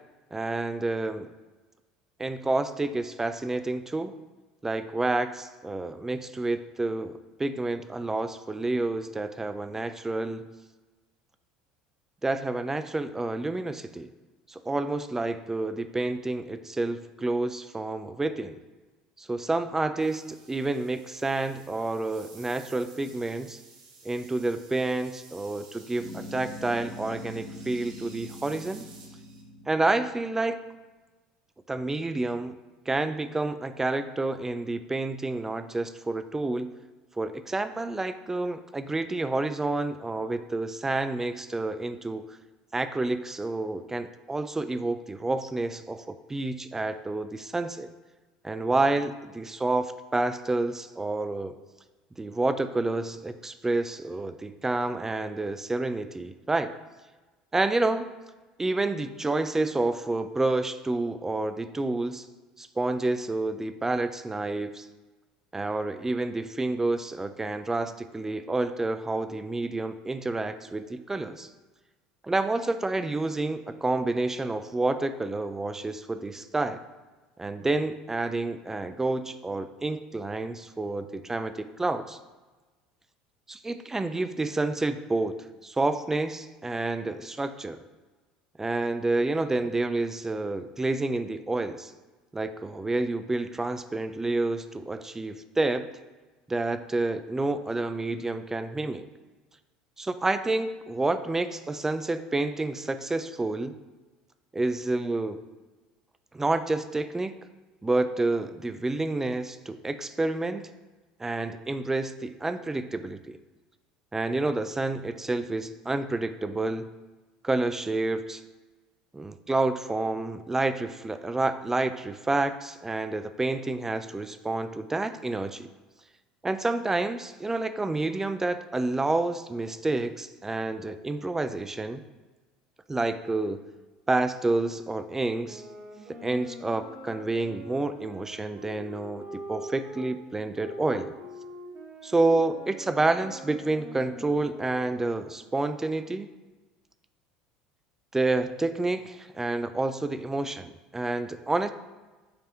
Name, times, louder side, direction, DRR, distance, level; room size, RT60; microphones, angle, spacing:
voice 1, 0.3-1.3 2.2-4.1 4.6-10.4 12.2-14.1 14.5-18.6 19.2-23.6 24.0-28.9 29.7-30.6 31.7-32.6 32.9-36.7 37.2-42.3 42.7-47.9 48.4-51.6 52.2-56.7 57.5-58.1 58.6-62.3 62.6-64.9 65.5-71.5 72.2-76.8 77.4-82.2 83.5-85.3 85.6-87.8 88.6-91.9 92.3-95.8 96.5-99.1 100.0-103.7 104.5-105.4 106.3-107.3 107.8-110.7 111.2-113.4 114.1-116.9 117.4-118.4 119.1-125.7 126.4-132.0 132.9-133.6 134.1-135.6 136.2-141.1 142.0-146.3 148.1-151.7, right 2 dB, 10° right, 11 dB, 0.3 m, -29 dB
sound 1, 20.0-29.4, right 4 dB, 75° right, 0.8 m, -53 dB
sound 2, 26.0-30.6, equal, 35° right, 1.2 m, -43 dB
sound 3, 135.4-140.1 140.5-145.5, equal, 50° right, 1.3 m, -44 dB
5.6 x 3.4 x 2.6 m, 1.2 s
hypercardioid pair, 70°, 3 cm